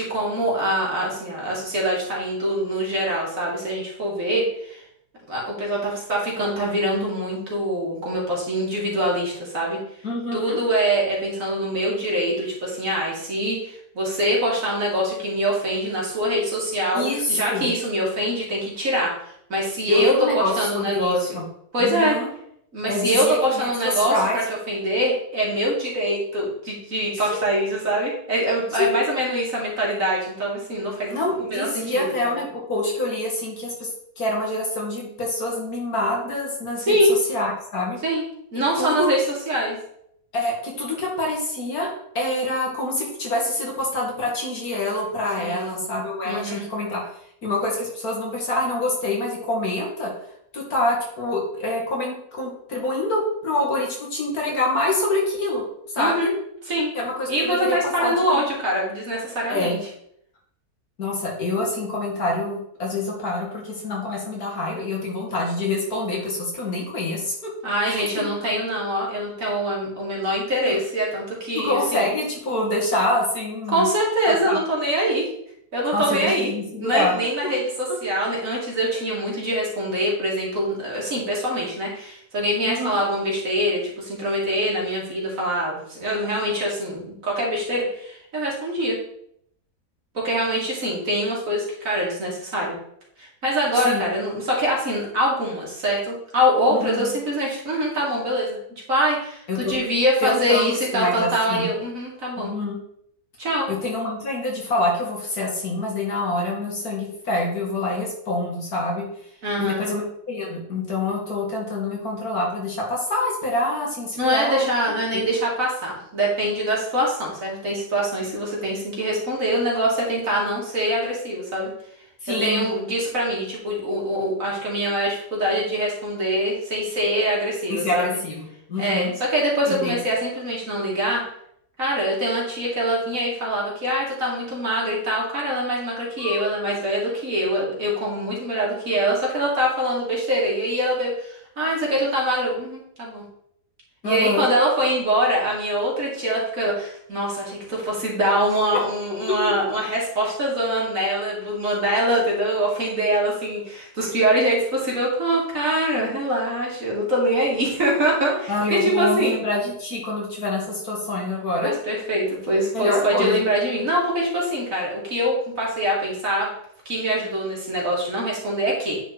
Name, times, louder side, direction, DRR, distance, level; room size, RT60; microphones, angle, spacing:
voice 1, 0.0-4.8 5.3-9.8 10.3-21.4 21.7-22.2 22.7-32.4 36.8-37.1 38.0-38.2 38.5-39.2 39.5-39.8 45.4-45.8 46.2-46.6 56.0-56.3 56.6-56.9 57.3-59.8 67.6-72.1 73.7-75.3 75.7-76.5 76.8-89.0 90.1-92.7 93.2-98.6 98.9-102.5 103.4-103.7 109.4-109.8 114.2-121.7 122.3-128.2 128.8-131.2 131.8-143.2 144.0-159.4 161.6-166.5 166.9-169.0, equal, 55° right, -3 dB, 2.8 m, -24 dB
voice 2, 10.0-10.6 16.9-17.7 19.9-21.4 21.8-22.3 22.9-23.7 24.1-24.4 27.1-27.4 28.8-28.9 31.1-33.9 34.2-38.0 38.8-39.1 40.3-41.9 42.1-47.0 47.4-50.1 50.5-55.6 55.9-56.3 56.9-58.4 59.5-59.8 61.0-67.5 67.8-68.3 70.6-70.8 71.5-73.9 74.3-74.6 75.9-77.2 77.4-77.5 77.9-78.0 82.7-83.0 93.8-94.1 96.7-97.1 99.5-99.8 100.2-101.7 102.4-102.8 103.7-109.1 109.6-114.7 115.1-115.3 122.2-122.7 127.7-129.1 129.7-130.0 136.2-136.8 144.0-144.5 149.3-149.4 158.5-161.7 162.7-163.5, left 2 dB, 65° left, -2 dB, 2.7 m, -26 dB
9.7 x 4.9 x 4.1 m, 0.71 s
omnidirectional pair, 1.7 m